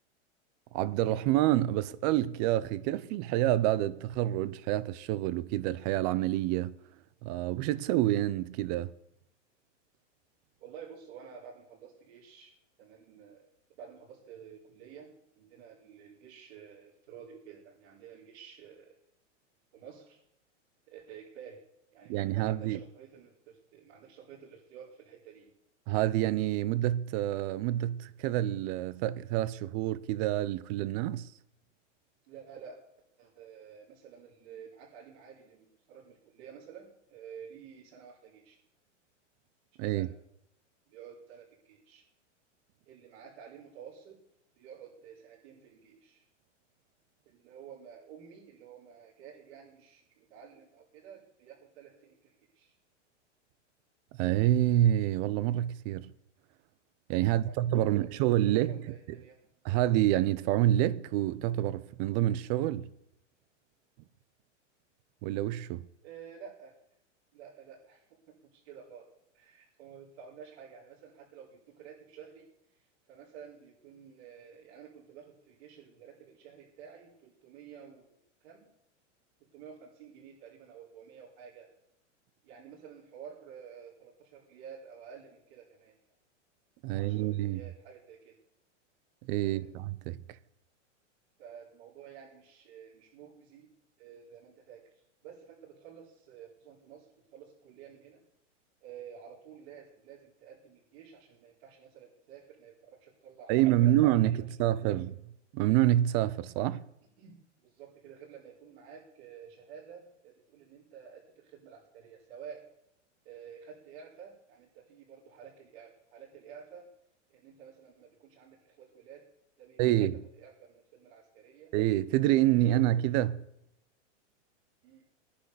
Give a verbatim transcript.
عبد الرحمن، بسألك يا أخي، كيف الحياة بعد التخرج؟ حياة الشغل وكذا، الحياة العملية. آه وش تسوي أنت كذا؟ والله بص، هو انا بعد ما خلصت جيش تمام. آه، بعد ما خلصت كليه عندنا ال- الجيش آه، افتراضي وكده. يعني عندنا الجيش آه، في مصر آه، اجباري. يعني انت يعني ما عندكش هذه رفاهيه الاخت- ما عندكش رفاهيه الاختيار في الحته دي. هذه يعني مدة آه مدة كذا، ال- ث- ثلاث شهور كذا لكل الناس. لا لا. آه، مثلا اللي معاه تعليم عالي اللي متخرج من الكليه مثلا آه، ليه سنه واحده جيش. إيه. سنه، بيقعد سنه في الجيش. اللي معاه تعليم متوسط بيقعد سنتين في الجيش. اللي هو ما امي، اللي هو ما جاهل يعني مش مش متعلم او كده، بياخد ثلاث سنين في الجيش. إيه والله مرة كثير. يعني هذه اه تعتبر انت من برضو نفس شغل النظام ولا لك؟ ايه الدنيا؟ هذه يعني يدفعون لك وتعتبر من ضمن الشغل، ولا وشو؟ إيه لا لا لا. مش كده خالص. هم ما بيدفعولناش حاجه. يعني مثلا حتى لو بيدوك راتب شهري، فمثلا بيكون آه، يعني انا كنت باخد في الجيش الراتب الشهري بتاعي تلتمية وكم، تلتمية وخمسين جنيه تقريبا او اربعمية وحاجه. يعني مثلا حوار آه، تلتاشر ريال او اقل من كده كمان يعني. عشرة إيه. ريال حاجه زي كده. إيه فاهم؟ فهمتك. فالموضوع يعني مش مش مجزي آه، زي ما انت فاكر. بس فانت بتخلص آه، خصوصا في مصر بتخلص الكليه من هنا آه، على طول لازم لازم تقدم للجيش، عشان ما ينفعش مثلا تسافر، ما تعرفش تطلع اي اعفاء ممنوع انك غير لما يكون تسافر. معاك. ممنوع انك تسافر، صح؟ بالظبط كده، غير لما يكون معاك آه، شهاده بتقول ان انت اديت الخدمه العسكريه، سواء آه، خدت اعفاء. يعني انت في برضه حالات الاعفاء، حالات الاعفاء ان انت مثلا ما بيكونش عندك اخوات ولاد، ده اي. بيخليك تاخد اعفاء من الخدمه العسكريه. اي تدري اني انا زائد. كذا. مم.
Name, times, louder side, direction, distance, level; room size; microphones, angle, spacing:
voice 1, 0.7-6.8 7.2-8.9 22.1-22.8 25.9-31.3 39.8-40.1 54.2-56.1 57.1-58.8 59.6-62.9 65.2-65.8 86.8-87.6 89.3-90.2 103.5-105.1 105.5-106.8 119.8-120.2 121.7-123.4, right 14 dB, 35° right, 0.6 m, -27 dB
voice 2, 10.6-13.5 13.7-19.0 19.7-20.2 20.9-21.6 21.9-25.5 32.2-32.9 33.2-38.5 39.9-40.1 40.9-42.0 42.8-44.2 44.6-46.3 47.2-52.7 57.2-59.4 66.0-66.8 67.3-78.7 79.4-81.7 82.4-86.0 86.8-88.4 89.4-89.8 91.4-93.7 94.0-98.2 98.8-104.0 104.6-105.0 107.2-112.7 113.2-116.9 117.3-119.3 119.6-119.9 120.4-121.7 122.5-122.9 124.8-125.1, right 7 dB, 55° right, 5.1 m, -51 dB
19.5 x 10.0 x 7.0 m
supercardioid pair, 145°, 37 cm